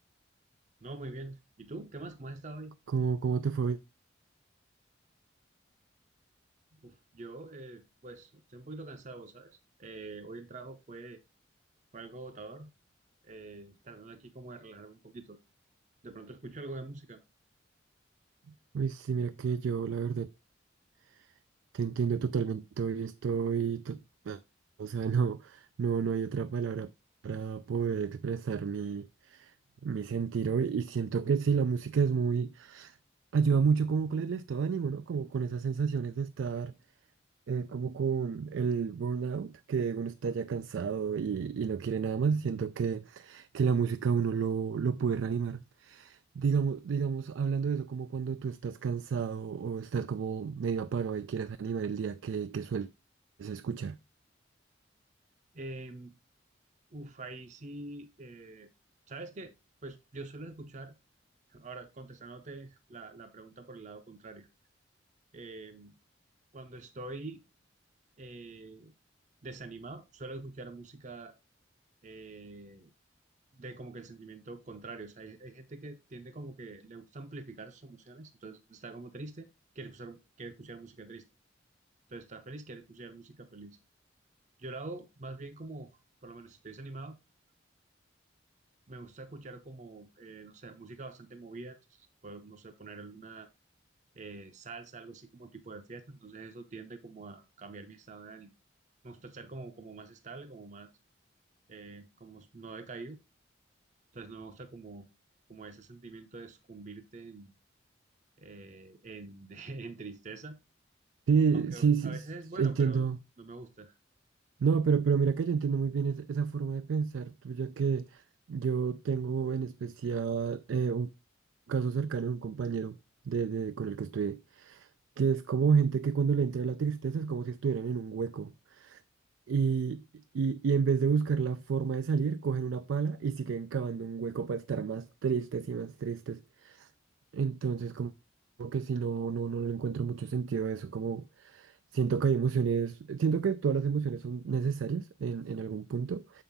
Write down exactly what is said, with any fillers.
No, muy bien. ¿Y tú? ¿Qué más? ¿Cómo has estado hoy? ¿Cómo, cómo te fue hoy? Uf, yo, eh, pues, estoy un poquito cansado, ¿sabes? Eh, hoy el trabajo fue, fue algo agotador. Eh, tratando aquí como de relajar un poquito. De pronto escucho algo de música. Uy, sí, mira que yo, la verdad, te entiendo totalmente. Hoy estoy, to- ah, o sea, no, no, no hay otra palabra para poder expresar mi, mi sentir hoy. Y siento que sí, la música es muy, ayuda mucho como con el estado de ánimo, ¿no? Como con esas sensaciones de estar, eh, como con el burnout, que uno está ya cansado y, y no quiere nada más. Siento que, que la música a uno lo, lo puede reanimar. Digamos, digamos, hablando de eso, como cuando tú estás cansado o estás como medio apagado y quieres animar el día que, que sueles escuchar. Eh, uf, ahí sí, eh, ¿sabes qué? Pues yo suelo escuchar, ahora contestándote la, la pregunta por el lado contrario. Eh, Cuando estoy eh, desanimado, suelo escuchar música eh, de como que el sentimiento contrario. O sea, hay, hay gente que tiende como que le gusta amplificar sus emociones, entonces está como triste, quiere escuchar, quiere escuchar música triste. Entonces está feliz, quiere escuchar música feliz. Yo lo hago más bien como, por lo menos si estoy desanimado, me gusta escuchar como, eh, no sé, música bastante movida, entonces puedo, no sé, poner alguna eh, salsa, algo así como tipo de fiesta, entonces eso tiende como a cambiar mi estado de ánimo. Me gusta estar como, como más estable, como más, eh, como no decaído. Entonces no me gusta como, como ese sentimiento de sucumbirte en, eh, en, en tristeza, Sí, aunque sí, a sí, veces es sí, bueno, pero entiendo. no me gusta. No, pero, pero mira que yo entiendo muy bien es- esa forma de pensar tuya que yo tengo en especial eh, un caso cercano de un compañero de, de- con el que estoy, que es como gente que cuando le entra la tristeza es como si estuvieran en un hueco. Y, y, y en vez de buscar la forma de salir, cogen una pala y siguen cavando un hueco para estar más tristes y más tristes. Entonces, como, como que si no, no, no le encuentro mucho sentido a eso, como siento que hay emociones, siento que todas las emociones son necesarias en, en algún punto,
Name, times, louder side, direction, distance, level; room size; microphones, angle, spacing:
voice 1, 0.8-2.8 6.7-11.2 11.9-12.7 13.2-15.4 16.0-17.2 55.5-56.1 56.9-58.7 59.1-59.5 59.8-60.9 61.5-64.5 65.3-66.0 66.5-67.4 68.2-68.9 69.4-71.4 72.0-72.9 73.5-79.5 79.7-81.2 82.1-83.8 84.6-87.2 88.9-93.5 94.1-98.5 99.0-100.9 101.7-103.2 104.1-105.1 105.5-107.5 108.4-110.6 111.5-113.1 113.4-113.9, right 2 dB, 40° right, 0.6 m, -45 dB
voice 2, 2.9-3.8 18.7-20.3 21.7-24.0 24.3-24.4 24.8-26.9 27.2-29.5 29.8-33.0 33.3-36.7 37.5-52.9 53.4-54.0 111.3-112.2 112.6-113.2 114.6-118.2 118.5-121.1 121.7-123.0 123.3-124.9 125.2-129.0 129.5-130.0 130.3-136.9 137.3-138.1 138.6-146.4, right 6 dB, 90° right, 0.4 m, -30 dB
6.9 x 5.6 x 3.5 m
head